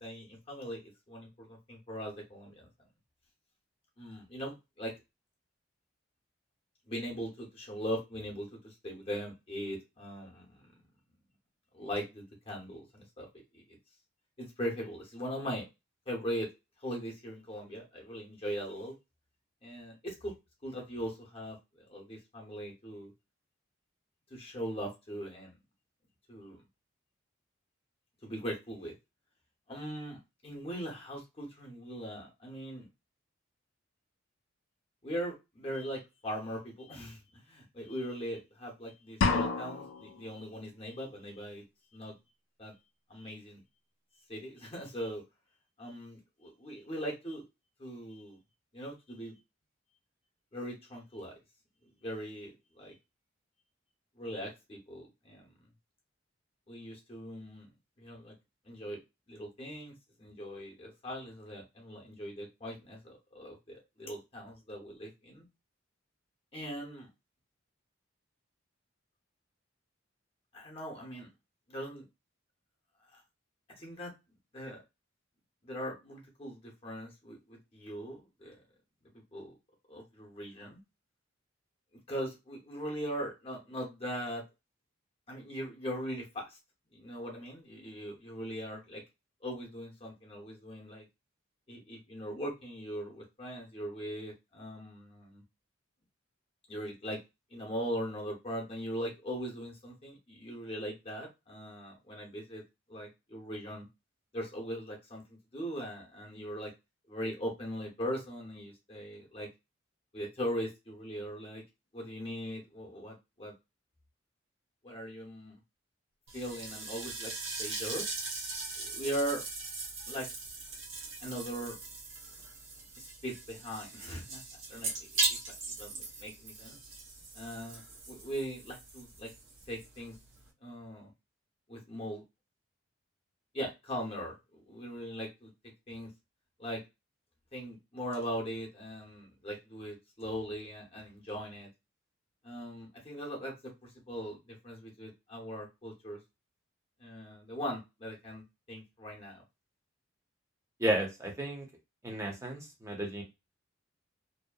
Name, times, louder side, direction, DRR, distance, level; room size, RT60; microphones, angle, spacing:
voice 1, 0.0-2.6 4.0-4.9 6.9-10.6 11.7-13.3 13.5-13.6 14.4-15.6 16.1-16.5 16.8-18.9 19.6-20.3 20.6-23.1 24.3-25.5 26.3-26.6 28.2-28.9 29.7-32.9 35.0-41.6 41.9-42.1 42.6-42.7 43.1-43.6 44.3-45.2 45.8-47.4 47.8-48.4 48.7-49.4 50.5-51.4 52.0-53.0 54.2-55.4 56.7-57.7 58.0-58.3 58.6-59.0 59.3-59.9 60.2-65.5 66.5-67.1 70.5-71.3 71.7-72.0 73.1-73.2 73.8-74.1 74.5-74.8 75.6-78.6 79.3-79.5 79.9-80.8 82.1-84.4 85.3-86.5 86.9-89.0 89.4-91.1 91.7-95.4 96.7-97.2 97.5-102.6 102.9-103.9 104.3-105.2 105.5-106.7 107.1-109.5 110.1-111.6 111.9-113.5 114.8-115.6 116.3-117.3 117.6-118.0 118.8-119.4 120.1-120.3 121.2-121.8 123.0-124.4 124.7-125.2 125.7-126.8 127.3-127.8 128.1-129.3 129.7-130.1 130.6-131.1 131.7-132.2 133.5-135.5 135.9-136.1 136.6-136.8 137.5-141.7 142.4-143.5 143.8-146.2 147.0-149.4, equal, 30° left, 0 dB, 0.7 m, -40 dB
sound 1, 39.2-40.2, left 4 dB, 75° left, 0.4 m, -29 dB
sound 2, 116.3-130.5, right 3 dB, 75° right, 0.8 m, -39 dB
voice 2, 150.8-151.7 152.0-153.2, right 1 dB, 15° right, 1 dB, 0.6 m, -33 dB
2.7 x 2.1 x 2.3 m, 0.23 s
head